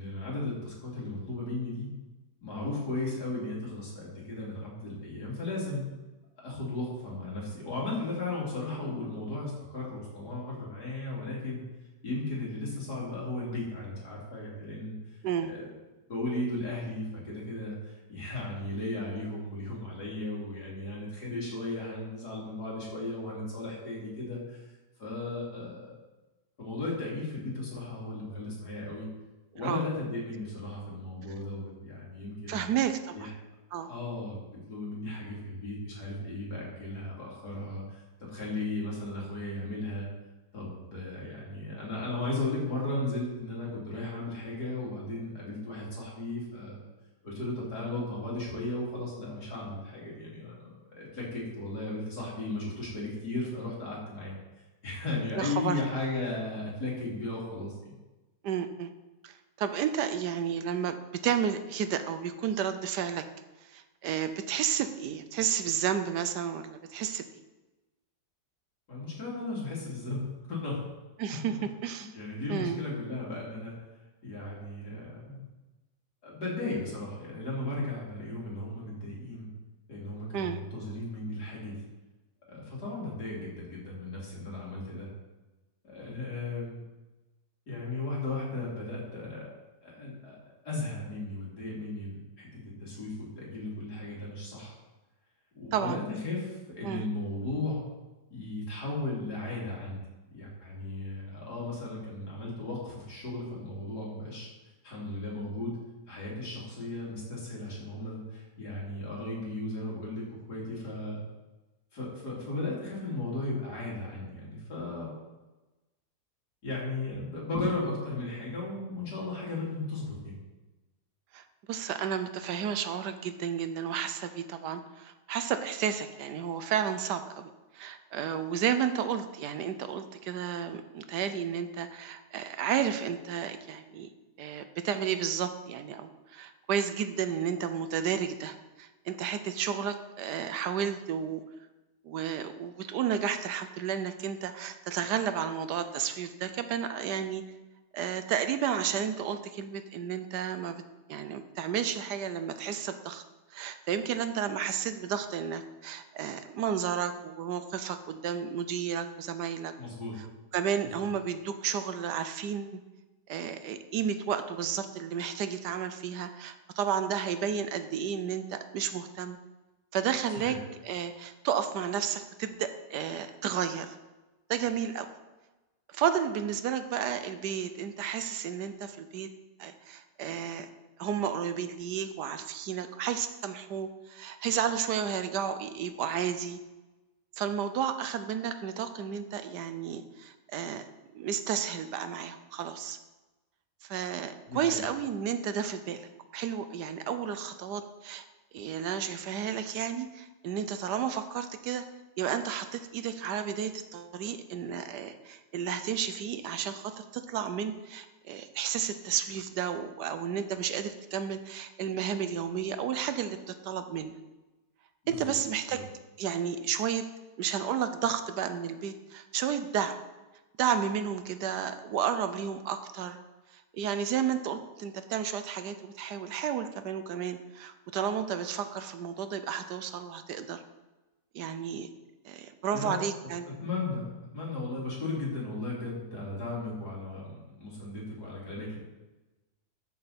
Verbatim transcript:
عدد التاسكات اللي مطلوبة منّي دي معروف كويس أوي إن هي تخلص في قد كده من عدد الأيام، فلازم آخُد وقفة مع نَفْسي، وعملت ده فعلًا بصراحة والموضوع استقر واستمر معايا، ولكن يمكن اللي لسه صعب بقى هو البيت عندي عارفة، يعني لإن إمم. آآ باقول إيه دول أهلي فكده، كده يعني ليّا عليهم وليهم عليّا، ويعني هنتخانق شوية، هنزعل من بعض شوية وهنتصالح تاني كده، ف فموضوع التأجيل في البيت بصراحة هو اللي مغلِّس معايا أوي، وأنا آه. بدأت أتضايق بصراحة في الموضوع دوّة، يعني يمكن فاهماك طبعًا. هي آه. آه، بيطلبوا منّي حاجة في البيت مش عارف إيه، بأجّلها، بأخّرها، طَب خلّي مثلًا أخويا يعملها، طَب يعني أنا أنا وعايز أقول لِك مرّة نزلت إن أنا كنت رايح أعمل حاجة وبعدين قابلت واحد صاحبي، فقُلت له: "طَب تعالَ نقعد مع بعض شوية." وخلاص لأ، مش هاعمل الحاجة دي يعني أنا اتلكِّكت والله قابلت صاحبي ما شُفتوش بقى لي كتير، فرُحت قعدت معاه. يعني يا خبر! أي حاجة أتلكِّك بيها وخلاص يعني. إمم، إمم. طَب أنت يعني لمّا بتعمل كده أو بيكون ده رَد فعلك، آآ بتحس بإيه؟ بتحس بالذنب مثلًا والّا بتحس بإيه؟ ما المشكلة إن أنا مش باحس بالذنب. يعني دي إمم. المشكلة كلّها بقى إن أنا يعني باتضايق بصراحة، يعني لمّا بارجع بالاقيهم إن هُم متضايقين، لإن هُم كانوا إمم. منتظرين منّي الحاجة دي، آآ فطبعًا باتضايق جدًا، جدًا من نَفْسي إن أنا عملت ده. آمم يعني واحدة، واحدة بدأت أ أ أزهق منّي وأتضايق منّي ال حتّة التسويف والتأجيل لكل حاجة ده مش صح، طبعًا. وبدأت أخاف إن إمم. الموضوع يتحوّل لعادة عندي، يعني آه مثلًا كان عملت وقْف في الشغل فالموضوع ما بقاش الحمد لله موجود، في حياتي الشخصية مستسهل عشان هُم يعني قرايبي وزي ما باقول لِك واخواتي ف ف ف فبدأت أخاف إن الموضوع يبقى عادة عندي يعني ف يعني ب باجرّب أكتر من حاجة وإن شاء الله حاجة منهم تضبط يعني. بُص، أنا متفهّمة شعورك جدًا، جدًا وحاسة بيه طبعًا، وحاسة بإحساسك، يعني هو فعلًا صعب أوي. آآ وزي ما أنت قُلت، يعني أنت قُلت كده متهيأ لي إن أنت آآ عارف أنت يعني آآ بتعمل إيه بالضبط يعني أو كويس جدًا إن أنت متدارك ده. أنت حتّة شغلك آآ حاولت و و وبتقول نجحت الحمد لله إنّك أنت تتغلّب على موضوع التسويف ده، كمان يعني آآ تقريبًا عشان أنت قُلت كلمة إن أنت ما بت يعني ما بتعملش الحاجة لمّا تحس بضغط، فيمكن أنت لمّا حسّيت بضغط إنّك آآ منظرك وموقفك قدّام مديرك وزمايلك، مضبوط، وكمان مضبوط. هم بيدّوك شغل عارفين آآ قيمة وقته بالضبط اللي محتاج يتعمل فيها، فطبعًا ده هيبيّن قد إيه إن أنت مش مهتم. فده خلّاك صحيح. آآ تُقف مع نَفْسك وتبدأ آآ تغيّر، ده جميل أوي. فاضل بالنسبة لك بقى البيت، أنت حاسس إن أنت في البيت آآ آآ هم قريبين ليك وعارفينك هيسامحوك، هيزعلوا شوية وهيرجعوا ي يبقوا عادي، فالموضوع أخَد منّك نطاق إن أنت يعني آآ مستسهل بقى معاهم خلاص. دي فكويس حقيقة. أوي إن أنت ده في بالك، حلو يعني أول الخطوات اللي أنا شايفاها لك يعني إن أنت طالما فكّرت كده، يبقى أنت حطّيت إيدك على بداية الطريق إن آآ اللي هتمشي فيه عشان خاطر تطلع من آآ إحساس التسويف ده و أو إن أنت مش قادر تكمّل المهام اليومية أو الحاجة اللي بتطلب منّك. أنت بالضبط، بس محتاج بالضبط. يعني شوية مش هنقول لك ضغط بقى من البيت، شوية دعم، دعم منهم كده وقرّب ليهم أكتر. يعني زي ما أنت قُلت أنت بتعمل شوية حاجات وبتحاول، حاول كمان وكمان، وطالما أنت بتفكّر في الموضوع ده يبقى هتوصل وهتقدر، يعني آآ برافو لأ، عليك أت يعني. أتمنى، أتمنى والله باشكرِك جدًا والله بجد على دعمِك وعلى مساندتِك وعلى كلامِك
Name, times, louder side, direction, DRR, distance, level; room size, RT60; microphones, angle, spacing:
voice 1, 0.0-1.9 2.4-5.9 6.4-11.6 12.0-15.7 16.1-24.7 25.0-25.9 26.6-29.1 29.5-32.7 33.1-33.3 33.9-40.1 40.5-46.8 47.2-54.3 54.8-57.9 68.9-70.8 71.3-71.5 72.1-73.7 74.2-75.4 76.2-79.5 79.9-81.8 82.5-85.1 85.8-86.8 87.7-89.4 89.8-90.4 90.6-94.7 95.5-97.8 98.3-100.0 100.3-104.5 104.8-105.8 106.1-111.2 111.9-115.1 116.6-120.4 159.8-160.2 160.8-161.1 170.3-170.6 194.5-194.9 215.1-215.3 215.7-215.8 232.7-233.0 233.4-238.8, left 2 dB, 70° left, -5 dB, 3.7 m, -36 dB
voice 2, 32.5-33.3 33.7-33.9 55.4-55.8 58.4-58.9 59.2-63.3 63.7-67.2 71.2-72.1 72.5-72.8 80.3-80.6 95.7-96.0 96.8-97.0 121.3-134.1 134.4-141.4 142.0-147.4 147.9-150.8 151.1-153.2 153.5-159.7 160.5-162.8 163.3-169.4 169.9-170.6 170.8-174.0 174.5-175.1 175.9-179.3 179.6-180.7 181.0-186.6 187.4-190.8 191.1-193.0 193.8-198.2 198.5-201.9 202.2-214.1 215.1-215.9 216.2-217.1 217.4-220.0 220.6-223.2 223.5-230.6 231.3-231.9 232.2-233.5, right 8 dB, 80° right, 10 dB, 1.3 m, -32 dB
13.5 x 6.9 x 4.2 m, 1.1 s
omnidirectional pair, 1.8 m